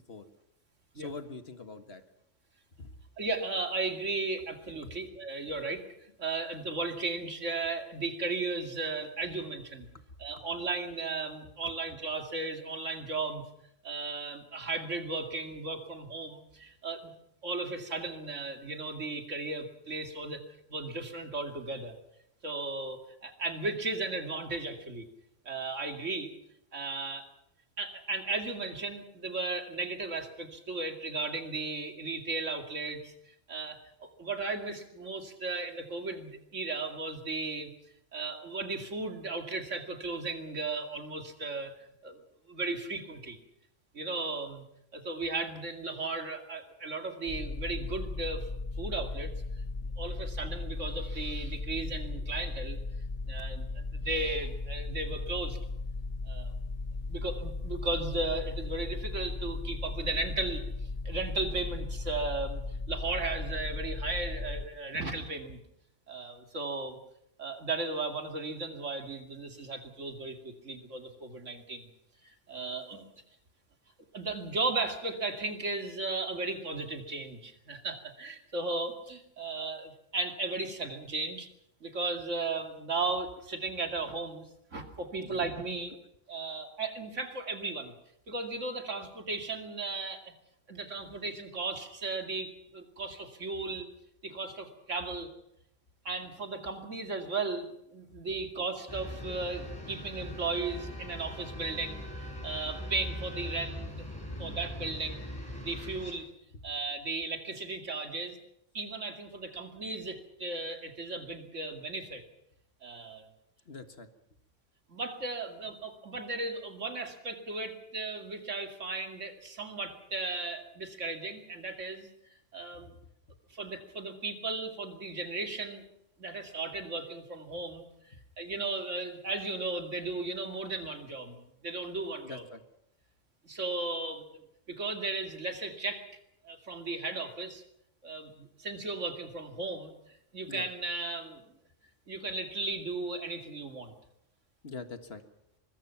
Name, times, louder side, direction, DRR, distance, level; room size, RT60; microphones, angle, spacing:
voice 1, 0.9-2.0 2.8-3.0 4.8-4.9 9.9-10.0 10.4-10.5 85.2-85.4 104.3-104.4 106.5-106.6 113.7-114.1 122.7-122.9 128.1-128.2 132.2-132.6 140.5-140.7 144.6-145.2, left 4 dB, 55° left, 8 dB, 1.9 m, -44 dB
voice 2, 3.2-5.8 6.2-9.9 10.2-13.4 13.8-17.1 17.4-20.4 20.7-21.9 22.4-25.1 25.4-26.3 26.7-27.3 27.8-33.1 33.5-37.7 38.1-41.7 42.0-42.2 42.5-43.4 43.9-44.7 44.9-48.5 48.8-49.3 50.0-52.8 53.3-55.6 56.3-56.5 57.0-60.6 61.0-62.6 62.9-65.6 66.1-67.0 67.4-71.9 72.5-73.1 74.1-81.5 81.8-85.9 86.3-87.9 88.3-90.3 90.7-93.9 94.2-95.3 96.0-102.0 102.4-103.9 104.4-105.3 105.6-106.3 106.6-108.4 108.7-112.2 112.8-113.3 114.9-122.1 122.5-122.9 123.5-125.8 126.2-127.8 128.4-132.4 133.4-134.4 134.7-136.2 136.4-137.6 138.0-139.9 140.3-141.4 142.1-143.9, right 3 dB, 85° right, 5 dB, 2.9 m, -35 dB
sound 1, 47.3-64.7, left 3 dB, 35° left, 1.2 m, -36 dB
sound 2, 98.9-106.1, equal, 20° left, 5.8 m, -41 dB
24.0 x 22.5 x 5.9 m, 0.80 s
omnidirectional pair, 1.2 m